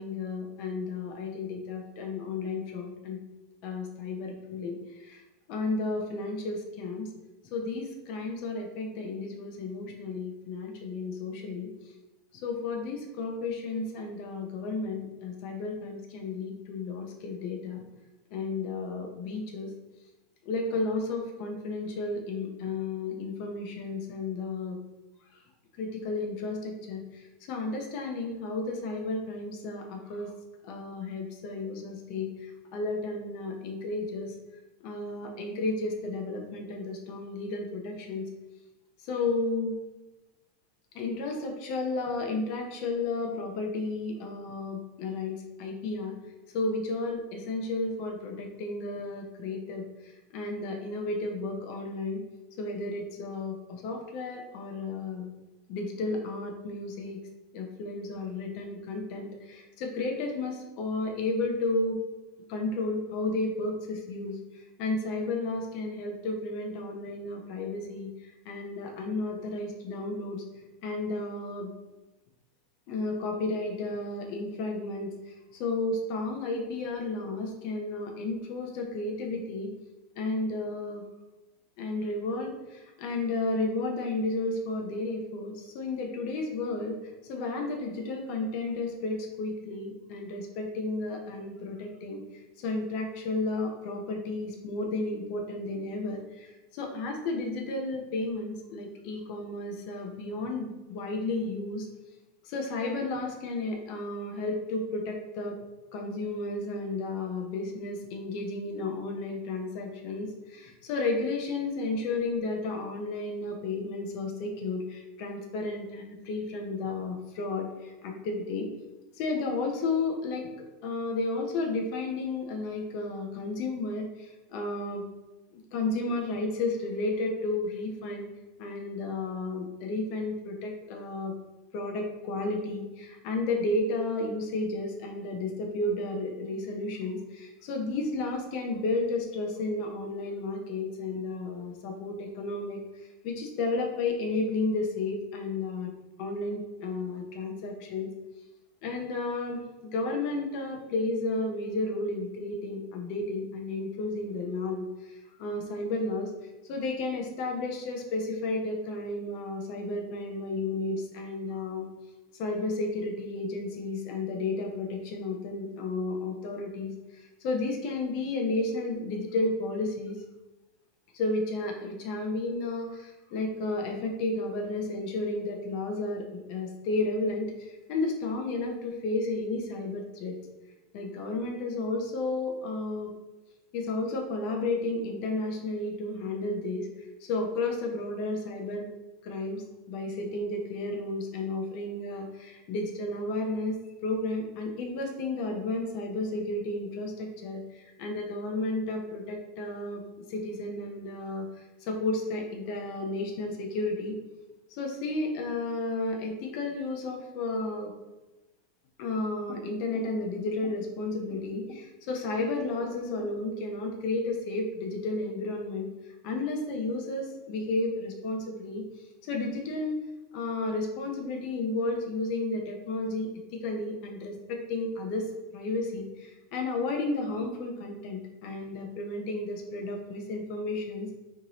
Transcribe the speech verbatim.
uh, and uh, identity theft and online fraud and uh, cyberbullying and the financial scams. So these crimes are affect the individuals emotionally, financially, and socially. So for these corporations and uh, government, uh, cyber crimes can lead to large-scale data and uh, breaches, like a loss of confidential in, uh, informations and uh, critical infrastructure. So understanding how the cyber crimes uh, occurs uh, helps uh, users stay alert and uh, encourages uh, encourages the development and the strong legal protections. So Intrasexual uh, intellectual uh, property uh, rights I P R, so which are essential for protecting uh, creative and uh, innovative work online. So whether it's uh, a software or uh, digital art, music, uh, films or written content, so creators must are able to control how their works is used, and cyber laws can help to prevent online uh, privacy and uh, unauthorized downloads and uh, uh, copyright uh, infringements. So strong I P R laws can uh, enforce the creativity and uh, and reward and uh, reward the individuals for their efforts. So in the today's world, so where the digital content uh, spreads quickly and respecting uh, and protecting so intellectual uh, property is more than important than ever. So as the digital payments like e-commerce uh, beyond widely used, so cyber laws can uh, help to protect the consumers and uh, business engaging in uh, online transactions. So regulations ensuring that uh, online uh, payments are secure, transparent, and free from the fraud activity. So they also like uh, they also defining uh, like uh, consumer uh, consumer rights is related to refund and uh, refund protect uh, product quality and the data usages and the dispute uh, re- resolutions. So these laws can build a trust in the online markets and uh, support economic which is developed by enabling the safe and uh, online uh, transactions. And uh, government uh, plays a major role in creating, updating, and enforcing the law, uh, cyber laws. So they can establish a specified uh, crime, uh, cyber crime uh, units, and uh, cyber security agencies, and the data protection author- uh, authorities. So these can be a national digital policies so which are which have been uh, like uh, effective governance ensuring that laws are uh, stay relevant and strong enough to face any cyber threats. Like government is also uh, is also collaborating internationally to handle this so across the broader cyber crimes by setting the clear rules and offering uh, digital awareness program and investing the advanced cyber security infrastructure, and the government uh, protect uh, citizen and uh, supports the international security. So see uh, ethical use of uh, uh, internet and the digital responsibility. So cyber laws alone cannot create a safe digital environment unless the users behave responsibly. So digital uh, responsibility involves using the technology ethically and respecting others' privacy and avoiding the harmful content and uh, preventing the spread of misinformations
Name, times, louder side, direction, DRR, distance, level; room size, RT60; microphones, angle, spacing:
voice 1, 0.0-3.2 3.6-5.2 5.5-7.1 7.5-11.7 12.4-17.8 18.3-19.7 20.5-24.8 25.8-30.3 30.6-34.3 34.8-38.3 39.0-39.7 40.9-46.2 46.5-52.2 52.6-55.3 55.7-57.2 57.5-62.0 62.5-70.4 70.8-71.7 72.9-79.7 80.2-81.0 81.8-92.2 92.6-101.9 102.4-105.6 105.9-118.7 119.1-120.5 120.8-125.0 125.5-128.3 128.6-131.3 131.7-145.9 146.2-148.1 148.8-149.6 149.9-156.3 156.7-161.9 162.3-170.2 171.1-180.3 180.9-183.1 183.7-188.9 189.2-193.8 194.0-200.0 200.3-204.1 204.7-207.9 209.0-215.9 216.2-218.8 219.2-220.0 220.3-225.3 225.5-231.1, left 2 dB, 45° left, 2 dB, 0.6 m, -32 dB
4.5 x 2.6 x 2.9 m, 1.0 s
supercardioid pair, 165°, 0 cm